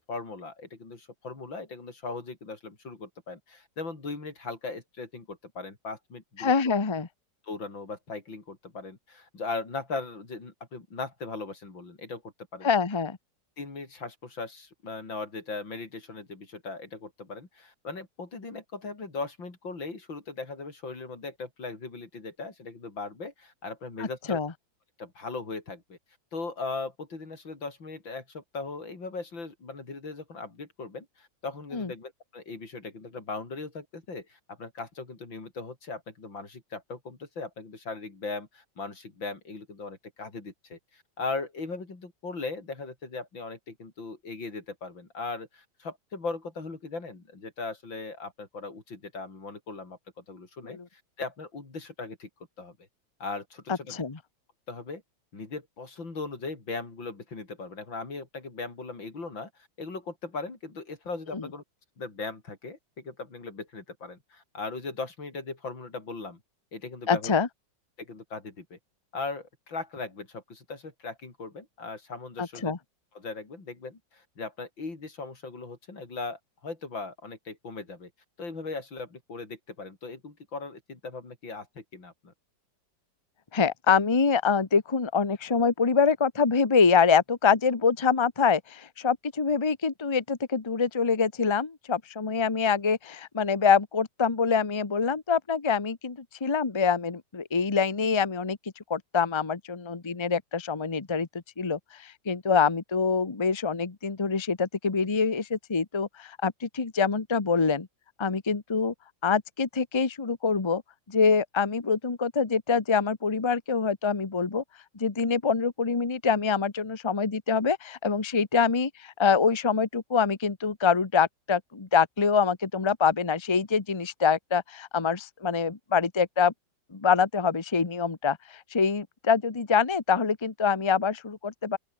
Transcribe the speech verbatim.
Formula. এটা কিন্তু স formula এটা কিন্তু সহজেই কিন্তু আসলে আপনি শুরু করতে পারেন। যেমন দুই মিনিট হালকা স্ট্রেচিং করতে পারেন। পাঁচ মিনিট হ্যাঁ, দ্রুত হ্যাঁ, হ্যাঁ। দৌড়ানো বা সাইক্লিং করতে পারেন। যা আর নাচার যে আপনি নাচতে ভালোবাসেন বললেন, এটাও করতে পারেন। হ্যাঁ, হ্যাঁ। তিন মিনিট শ্বাস-প্রশ্বাস আ নেওয়ার যেটা মেডিটেশন এর যে বিষয়টা এটা করতে পারেন। মানে প্রতিদিন এক কথায় আপনি দশ মিনিট করলেই শুরুতে দেখা যাবে শরীরের মধ্যে একটা ফ্লেক্সিবিলিটি যেটা সেটা কিন্তু বাড়বে। আর আপনার আচ্ছা। মেজাজটাও অনেকটা ভালো হয়ে থাকবে। তো আ প্রতিদিন আসলে দশ মিনিট এক সপ্তাহ এইভাবে আসলে মানে ধীরে, ধীরে যখন আপগ্রেড করবেন তখন কিন্তু হুম। দেখবেন আপনার এই বিষয়টা কিন্তু একটা বাউন্ডারিও থাকতেছে। আপনার কাজটাও কিন্তু নিয়মিত হচ্ছে। আপনার কিন্তু মানসিক চাপটাও কমতেছে। আপনার কিন্তু শারীরিক ব্যায়াম, মানসিক ব্যায়াম এগুলো কিন্তু অনেকটা কাজে দিচ্ছে। আর এইভাবে কিন্তু করলে দেখা যাচ্ছে যে আপনি অনেকটাই কিন্তু এগিয়ে যেতে পারবেন। আর সবচেয়ে বড় কথা হলো কি জানেন? যেটা আসলে আপনার করা উচিত যেটা আমি মনে করলাম আপনার কথাগুলো শুনে, যে আপনার উদ্দেশ্যটা আগে ঠিক করতে হবে। আর ছোট, ছোট আচ্ছা। করতে হবে। নিজের পছন্দ অনুযায়ী ব্যায়ামগুলো বেছে নিতে পারবেন। এখন আমি আপনাকে ব্যায়াম বললাম এগুলো না, এগুলো করতে পারেন। কিন্তু এছাড়াও যদি হুম। আপনার কোন পছন্দের ব্যায়াম থাকে সেক্ষেত্রে আপনি এগুলো বেছে নিতে পারেন। আর ওই যে দশ মিনিটের যে ফর্মুলাটা বললাম, এটা কিন্তু ব্যবহার আচ্ছা। এটা কিন্তু কাজে দিবে। আর ট্রাক রাখবেন। সবকিছুতে আসলে ট্র্যাকিং করবেন। আর সামঞ্জস্য আচ্ছা। যে বজায় রাখবেন, দেখবেন যে আপনার এই যে সমস্যাগুলো হচ্ছে না, এগুলা হয়তোবা অনেকটাই কমে যাবে। তো এইভাবে আসলে আপনি করে দেখতে পারেন। তো এরকম কি করার চিন্তাভাবনা কি আছে কিনা আপনার? হ্যাঁ, আমি আ দেখুন অনেক সময় পরিবারের কথা ভেবেই আর এত কাজের বোঝা মাথায় সবকিছু ভেবেই কিন্তু এটা থেকে দূরে চলে গেছিলাম। সবসময়ই আমি আগে মানে ব্যায়াম করতাম বলে আমি বললাম তো আপনাকে আমি কিন্তু ছিলাম ব্যায়ামের এই লাইনেই আমি অনেক কিছু করতাম। আমার জন্য দিনের একটা সময় নির্ধারিত ছিল। কিন্তু আমি তো বেশ অনেকদিন ধরে সেটা থেকে বেরিয়ে এসেছি। তো আপনি ঠিক যেমনটা বললেন, আমি কিন্তু আজকে থেকেই শুরু করব যে আমি প্রথম কথা যেটা যে আমার পরিবারকেও হয়তো আমি বলব যে দিনে পনেরো থেকে কুড়ি মিনিট আমি আমার জন্য সময় দিতে হবে এবং সেইটা আমি আ ওই সময়টুকু আমি কিন্তু কারুর ডাক টাক ডাকলেও আমাকে তোমরা পাবে না। সেই যে জিনিসটা একটা আমার স মানে বাড়িতে একটা বানাতে হবে সেই নিয়মটা। সেইটা যদি জানে তাহলে কিন্তু আমি আবার শুরু করতে পারব।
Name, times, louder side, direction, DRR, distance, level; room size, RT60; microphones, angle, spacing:
voice 1, 0.0-6.5 7.4-12.7 13.6-24.4 25.0-26.0 26.3-52.3 52.6-52.8 53.2-54.0 54.7-55.0 55.3-59.5 59.8-61.6 62.0-66.4 66.7-67.3 68.0-68.8 69.1-72.7 73.2-78.1 78.4-82.3, left 3 dB, 90° left, 5.4 m, -38 dB
voice 2, 6.4-7.1 12.6-13.2 24.0-24.5 31.7-31.9 50.6-50.8 53.9-54.2 61.3-61.5 67.1-67.5 72.4-72.8 83.5-98.6 98.9-101.3 101.6-107.9 108.2-108.9 109.2-110.8 111.1-114.6 114.9-126.5 126.9-131.8, left 5 dB, 20° left, 1.0 m, -25 dB
open air
omnidirectional pair, 2.0 m